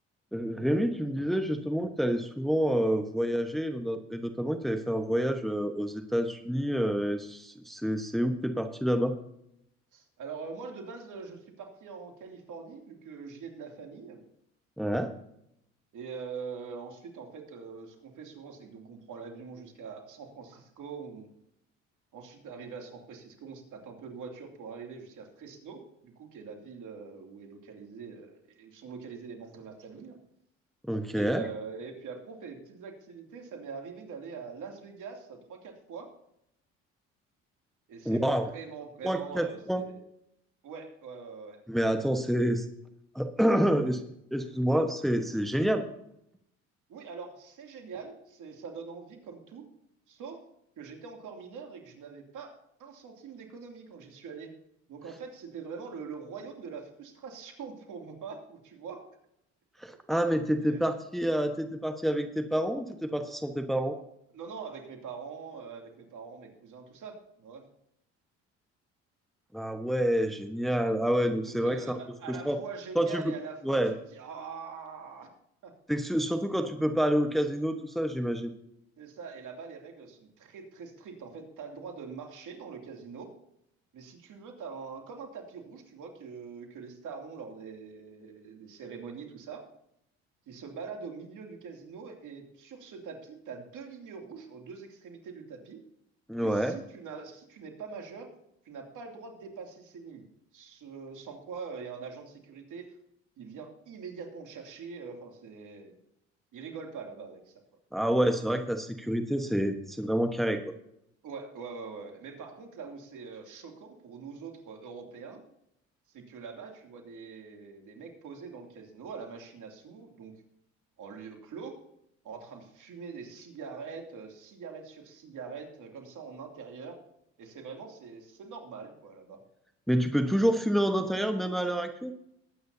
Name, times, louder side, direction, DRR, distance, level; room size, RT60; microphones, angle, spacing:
voice 1, 0.3-9.1 14.8-15.1 30.9-31.4 38.0-38.5 39.0-39.8 41.7-42.6 43.1-44.0 44.3-45.8 59.8-64.0 69.5-72.0 72.3-72.6 72.9-73.3 73.6-73.9 75.9-78.5 96.3-96.8 107.9-110.6 129.9-132.1, equal, ahead, 6 dB, 1.3 m, -28 dB
voice 2, 9.9-14.2 15.9-21.3 22.1-30.2 31.1-36.1 37.9-40.0 40.6-41.6 46.9-49.7 50.1-50.4 50.8-52.5 52.8-54.5 54.9-59.1 60.3-60.8 64.3-67.6 71.4-75.3 75.6-75.7 79.0-83.3 83.9-89.7 90.5-95.8 96.4-98.3 98.6-100.2 100.5-103.0 103.4-106.0 106.5-107.6 111.2-115.4 116.1-120.3 121.0-121.8 122.2-127.0 127.4-129.4, right 5 dB, 60° right, 2 dB, 2.9 m, -43 dB
20.5 x 9.4 x 2.8 m, 0.76 s
hypercardioid pair, 60°, 34 cm